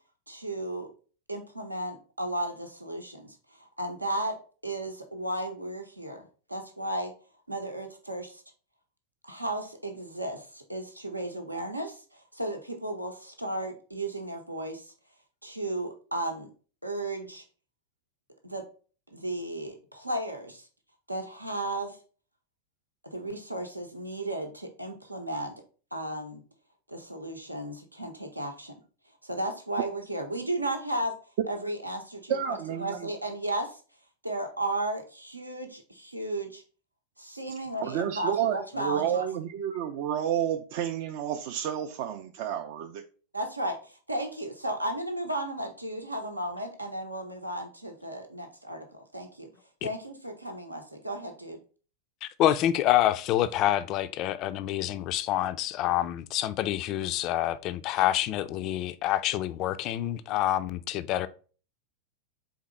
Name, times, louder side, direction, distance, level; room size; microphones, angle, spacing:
voice 1, 0.3-0.9 1.3-4.3 4.6-7.1 7.5-8.4 9.2-14.9 15.4-16.5 16.8-17.4 18.4-18.6 19.1-20.7 21.1-22.0 23.0-25.5 25.9-26.4 26.9-28.7 29.2-31.1 31.5-33.8 34.2-36.6 37.2-39.3 43.3-49.5 49.8-51.6, right 1 dB, 85° right, 0.7 m, -34 dB
voice 2, 32.3-33.1 37.8-43.0, right 9 dB, 50° right, 0.4 m, -30 dB
voice 3, 52.2-61.3, left 13 dB, 40° left, 0.3 m, -27 dB
4.3 x 3.5 x 3.1 m
figure-of-eight pair, 90°, 0 cm